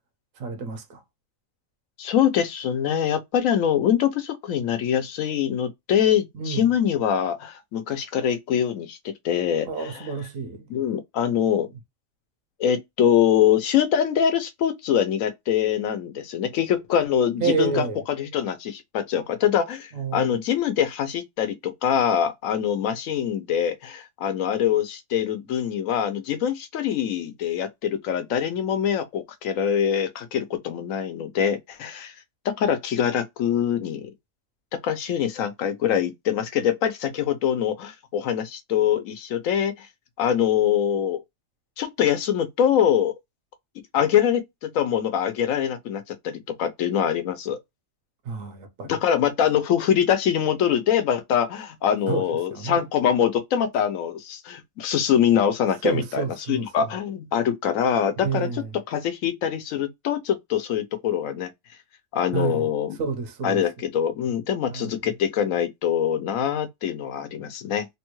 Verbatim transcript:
されてますか？そうですね。やっぱりあの、運動不足になりやすいので、うん。ジムには昔から行くようにしてて、ああ、素晴らしい。うん、あの、うん。えっと、集団でやるスポーツは苦手なんですよね。結局あの、え自分が他え。の人の足引っ張っちゃうから。ただ、ああ、あの、ジムで走ったりとか、あの、マシーンで、あの、あれをしている分には、あの、自分一人でやってるから、誰にも迷惑をかけられかけることもないので、だから気が楽に、だから週にさんかいぐらい行ってますけど、やっぱり先ほどのお話と一緒で、あの、ちょっと休むと、い上げられてたものが上げられなくなっちゃったりとかっていうのはあります。ああ、やっぱり。だからまたあの、ふ振り出しに戻るで、また、あそうですの、よね。さんコマ戻ってまたあの、す進み直さなきゃそうみたいな、そうそういうのがそうそあるから、う。だからちょっとええ。風邪ひいたりすると、ちょっとそういうところがね、あはい。の、そうですそうあれです。だけど、うん、でもまあ続はい。けていかないとなーっていうのはありますね。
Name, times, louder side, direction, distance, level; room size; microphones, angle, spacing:
voice 1, 0.4-1.0 6.3-6.7 9.7-10.7 17.4-18.0 19.9-20.3 48.2-49.0 52.1-52.8 55.8-56.9 58.2-58.8 62.3-62.7 63.0-63.6 64.7-65.1, right 5 dB, 85° right, 1.2 m, -29 dB
voice 2, 2.0-9.9 10.7-11.7 12.6-32.1 32.4-34.1 34.8-39.9 40.2-41.2 41.8-43.2 43.9-47.6 48.8-58.5 58.9-61.5 62.1-63.0 63.4-67.9, left 9 dB, 90° left, 1.1 m, -24 dB
3.5 x 2.2 x 3.0 m
omnidirectional pair, 1.3 m